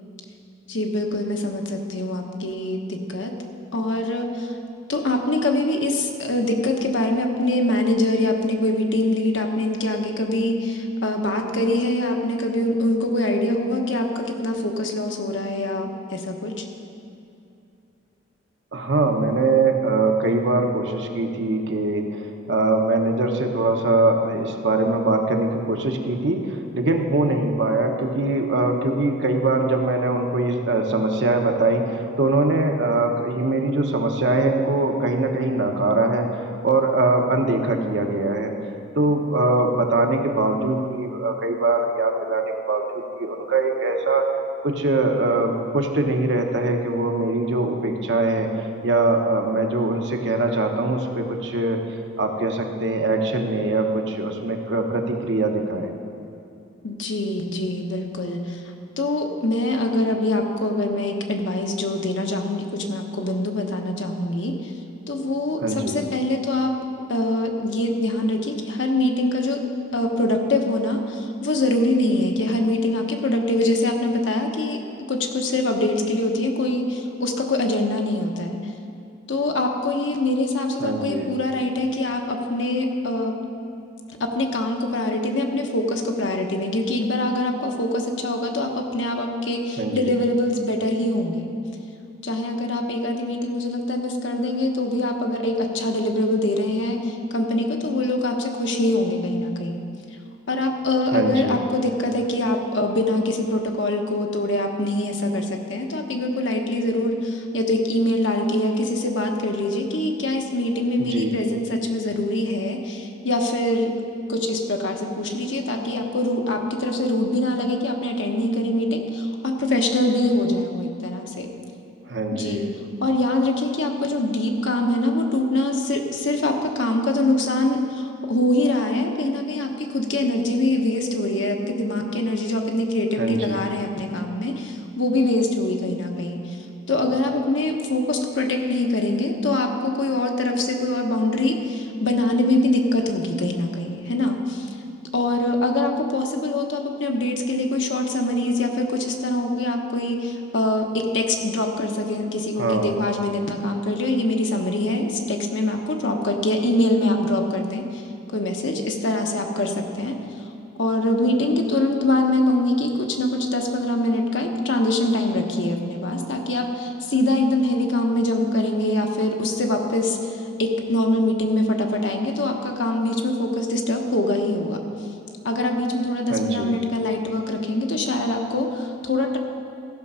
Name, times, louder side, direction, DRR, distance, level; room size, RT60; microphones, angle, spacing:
voice 1, 0.7-3.4 3.7-4.5 4.9-16.7 56.8-58.6 59.0-64.6 65.1-66.7 67.1-69.6 69.9-74.8 75.1-78.6 79.3-83.4 84.2-91.5 92.2-99.8 100.5-113.9 114.3-121.5 122.3-122.7 123.0-136.6 136.9-144.7 145.1-158.0 158.3-160.2 160.8-174.8 175.4-179.4, left 1 dB, 75° left, 3 dB, 1.0 m, -23 dB
voice 2, 18.7-38.5 38.9-44.2 44.6-51.8 52.2-55.9 65.6-66.0 80.8-81.3 89.8-90.1 101.1-101.6 111.1-111.3 122.1-122.6 133.2-133.6 152.6-152.9 176.3-176.7, right 2 dB, 65° right, 4 dB, 0.9 m, -22 dB
14.0 x 5.9 x 5.5 m, 2.6 s
head